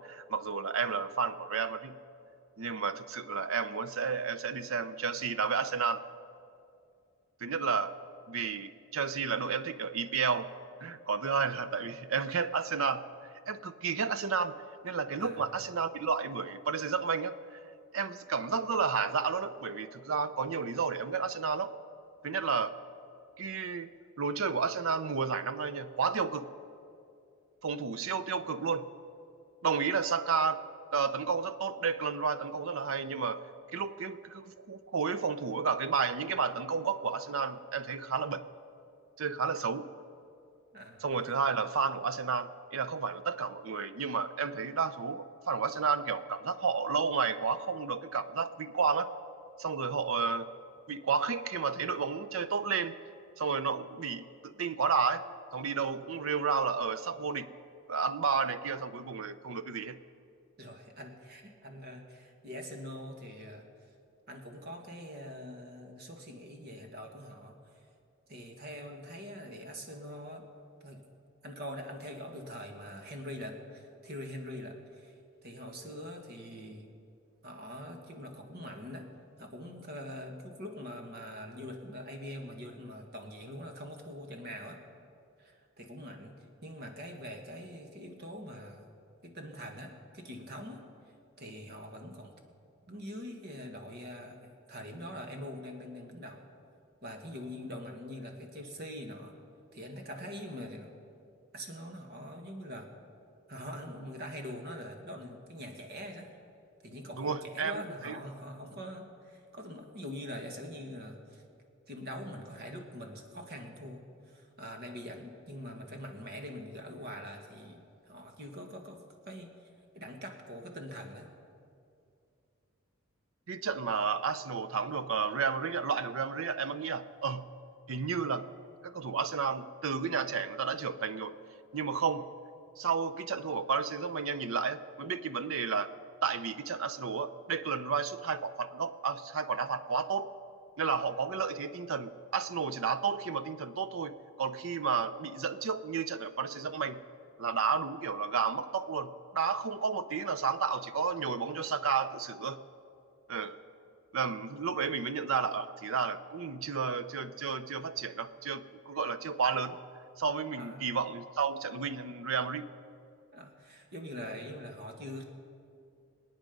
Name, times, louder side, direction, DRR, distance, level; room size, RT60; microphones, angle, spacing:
voice 1, 0.0-1.9 2.6-6.0 7.4-7.9 8.3-10.5 10.8-13.0 13.5-14.5 14.8-17.4 17.9-21.7 22.2-22.7 23.4-23.9 24.2-26.5 27.6-28.9 29.6-30.6 30.9-33.4 33.7-38.4 39.2-39.9 41.0-49.1 49.6-50.5 50.9-52.9 53.4-55.2 55.5-57.5 57.9-60.0 107.2-108.2 123.5-127.5 127.9-128.5 128.8-131.3 131.7-132.2 132.8-135.9 136.2-140.3 140.8-147.0 147.4-152.6 153.3-153.6 154.1-159.8 160.2-162.7, right 5 dB, 75° right, 14 dB, 0.6 m, -31 dB
voice 2, 40.7-41.1 60.6-63.7 64.3-67.6 68.3-70.4 70.8-71.0 71.4-75.1 75.4-76.9 77.4-79.1 79.4-84.8 85.4-86.4 86.6-88.8 89.2-90.8 91.4-92.3 92.9-94.4 94.7-96.4 97.0-99.4 99.7-100.9 101.5-102.9 103.5-106.3 106.8-111.4 111.9-114.0 114.3-119.7 120.0-121.3 160.6-160.9 163.3-165.2, equal, 50° right, 3 dB, 1.8 m, -43 dB
26.5 x 8.9 x 5.3 m, 2.4 s
head